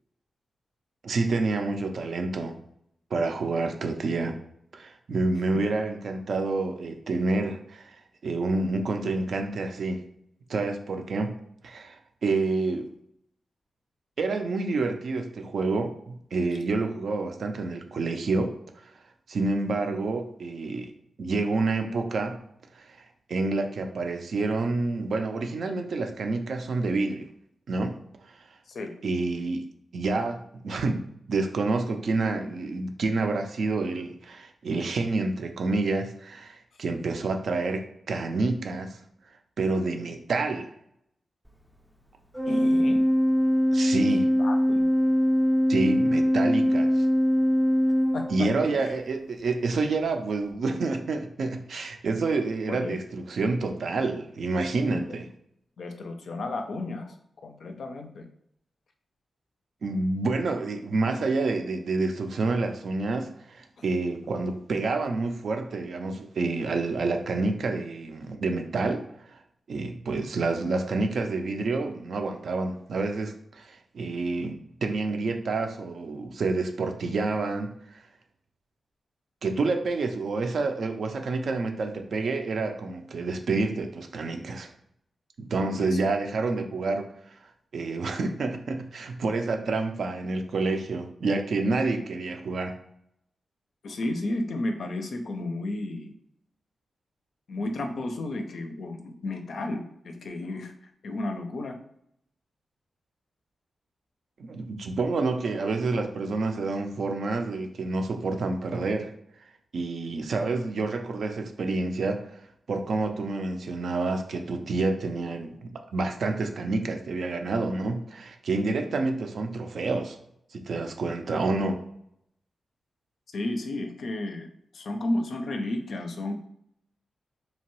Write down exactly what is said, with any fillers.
Sí tenía mucho talento para jugar tortilla. Me, me hubiera encantado eh, tener eh, un, un contrincante así. ¿Sabes por qué? Eh, Era muy divertido este juego. Eh, yo lo jugaba bastante en el colegio. Sin embargo, eh, llegó una época en la que aparecieron, bueno, originalmente las canicas son de vidrio, ¿no? Sí. Y ya desconozco quién, ha- quién habrá sido el, el genio, entre comillas, que empezó a traer canicas, pero de metal. Y Sí, sí, metálicas. Y era ya, e- e- e- eso ya era, pues, eso era Oye, destrucción total, imagínate. destrucción a las uñas, completamente. Bueno, eh, más allá de, de- de destrucción de las uñas, eh, cuando pegaban muy fuerte, digamos, eh, al- a, la canica de, de metal, eh, pues las, las canicas de vidrio no aguantaban. A veces eh, tenían grietas o se desportillaban. Que tú le pegues o esa, eh, o esa canica de metal te pegue era como que despedirte de tus canicas. Entonces ya Sí. dejaron de jugar eh, por esa trampa en el colegio, ya que nadie quería jugar. Sí, sí, es que me parece como muy, muy tramposo de que oh, metal, es que es una locura. Supongo, ¿no? Que a veces las personas se dan formas de que no soportan perder. Y, ¿sabes? Yo recordé esa experiencia por cómo tú me mencionabas que tu tía tenía bastantes canicas que había ganado, ¿no? Que indirectamente son trofeos, si te das cuenta, ¿o no? Sí, sí, es que son como, son reliquias, son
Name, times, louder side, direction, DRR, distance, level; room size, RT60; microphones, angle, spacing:
voice 1, 1.0-2.6 3.1-4.4 4.7-7.9 8.2-10.0 10.5-11.4 11.6-12.9 14.2-18.9 19.3-20.9 21.2-22.4 22.7-27.3 27.7-28.0 29.0-29.6 29.9-39.0 39.6-40.7 43.7-44.3 45.7-47.1 48.3-55.3 59.8-69.4 69.7-78.0 79.4-84.7 85.4-87.1 87.7-92.7 104.4-109.1 109.7-112.3 112.7-120.2 120.5-121.8, right 3 dB, 70° right, 5 dB, 0.4 m, -28 dB
voice 2, 28.7-29.0 36.9-37.0 42.5-43.1 44.0-44.8 48.1-48.5 48.8-49.0 52.7-53.0 53.5-53.6 54.9-55.2 55.8-57.2 57.4-58.3 63.8-63.9 85.7-86.0 93.8-96.1 97.5-101.8 123.3-126.4, left 2 dB, 70° left, 5 dB, 0.4 m, -33 dB
Organ, 42.3-48.9, equal, ahead, 0.4 m, -22 dB
2.9 x 2.2 x 3.0 m, 0.73 s
cardioid pair, 70°, 0 cm